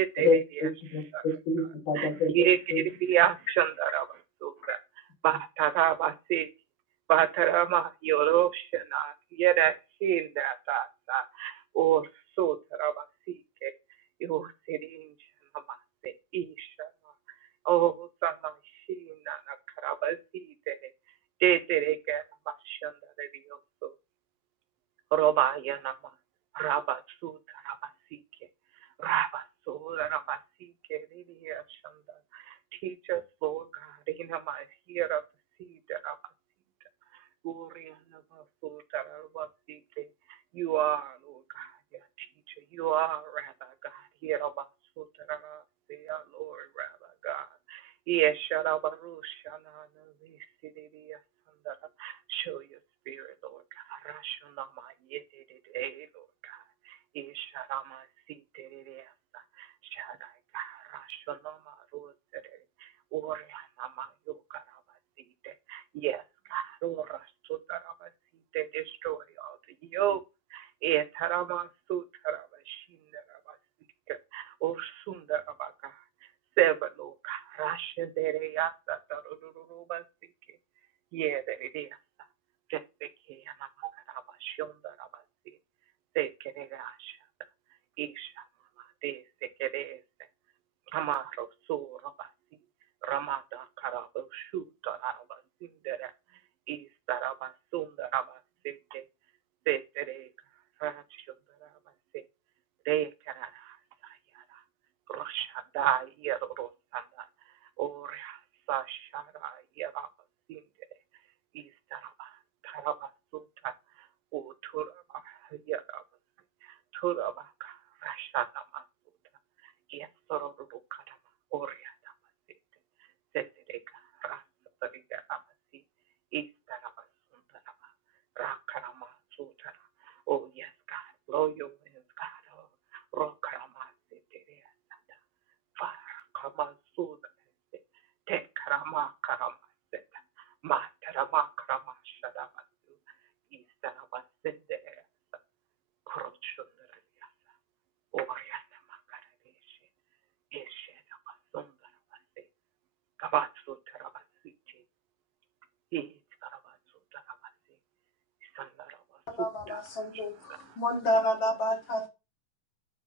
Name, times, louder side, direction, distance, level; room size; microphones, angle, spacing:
voice 1, 0.2-2.8, left 3 dB, 60° left, 4.8 m, -28 dB
voice 2, 1.9-4.1 4.4-4.8 5.2-6.5 7.1-9.7 10.0-12.1 12.4-13.0 13.6-13.7 14.2-15.1 16.0-16.9 17.7-18.5 18.9-19.6 19.8-20.2 20.7-20.8 21.4-22.2 22.7-22.9 23.2-23.3 23.8-23.9 25.1-25.9 26.6-27.4 27.7-27.8 29.0-30.4 30.9-31.6 32.8-33.7 34.2-34.6 34.9-35.2 35.9-36.2 37.5-37.9 38.6-39.5 40.0-40.1 40.6-41.2 41.6-41.7 42.8-43.5 44.2-44.5 45.0-45.6 45.9-46.9 47.2-47.8 48.1-49.8 50.8-51.2 51.7-51.8 52.0-52.6 53.1-53.6 53.9-55.2 55.7-56.1 56.4-56.6 57.2-58.0 58.6-59.0 59.9-60.2 60.5-61.6 61.9-62.1 63.1-64.1 64.5-64.6 65.4-66.2 66.5-67.2 67.5-68.1 68.5-69.6 69.9-70.2 70.5-72.8 74.3-75.7 76.6-80.0 81.1-81.9 82.7-82.8 83.8-83.9 84.4-84.9 86.2-86.3 86.6-87.1 88.0-88.3 89.0-89.2 89.6-90.0 90.9-92.0 93.0-95.1 95.9-96.1 96.7-96.8 97.1-98.2 98.7-99.0 99.7-100.3 100.8-101.0 102.9-103.1 103.4-103.5 105.1-105.5 105.8-106.7 106.9-107.0 107.8-108.4 108.7-110.1 110.5-110.6 111.9-112.3 112.6-112.9 113.3-113.4 114.3-114.9 115.7-115.8 116.9-117.3 117.6-117.7 118.0-118.5 119.9-120.5 121.5-121.8 123.4-123.5 123.7-123.8 124.2-124.4 125.1-125.4 126.3-126.4 126.7-126.8 128.4-128.9 129.6-129.7 130.3-131.0 131.3-131.7 132.2-132.4 133.1-133.9 135.8-136.7 137.0-137.2 138.3-139.5 140.6-141.8 142.4-142.5 143.8-144.2 144.7-144.8 146.1-146.5 148.1-148.6 150.5-150.9 151.5-151.6 153.2-153.5 154.0-154.1 155.9-156.1 158.6-158.7, right 12 dB, 90° right, 2.6 m, -31 dB
voice 3, 159.3-162.1, equal, 40° left, 2.6 m, -30 dB
11.5 x 3.9 x 4.3 m
omnidirectional pair, 3.9 m